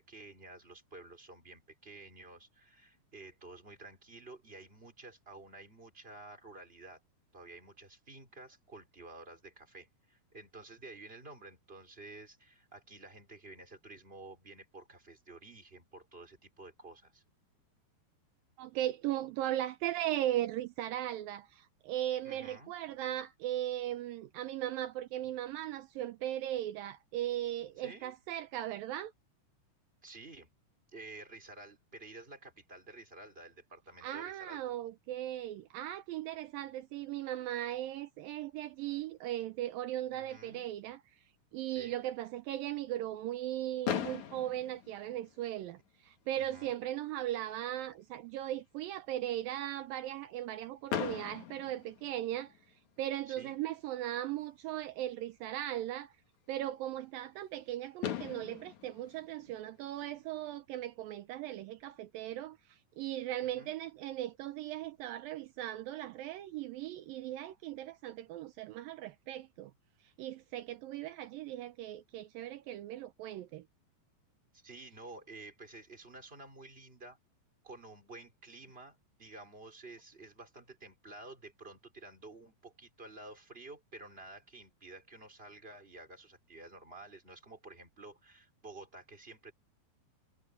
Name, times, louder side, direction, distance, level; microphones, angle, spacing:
voice 1, 0.0-7.0 7.3-17.2 22.2-22.7 27.8-28.1 30.0-30.5 30.9-34.7 40.1-40.7 41.7-42.0 46.4-46.8 53.3-53.6 63.4-63.7 74.5-77.2 77.6-89.5, right 2 dB, 15° right, 4.4 m, -51 dB
voice 2, 18.6-29.1 34.0-41.0 41.5-52.5 53.0-56.1 56.5-69.7 70.0-73.6, right 13 dB, 80° right, 2.0 m, -38 dB
Fireworks, 43.8-45.9 46.7-46.8 47.0-47.2 47.5-47.6 50.9-52.7 54.4-54.5 57.6-57.7 58.0-60.3, left 9 dB, 55° left, 2.4 m, -40 dB
omnidirectional pair, 5.1 m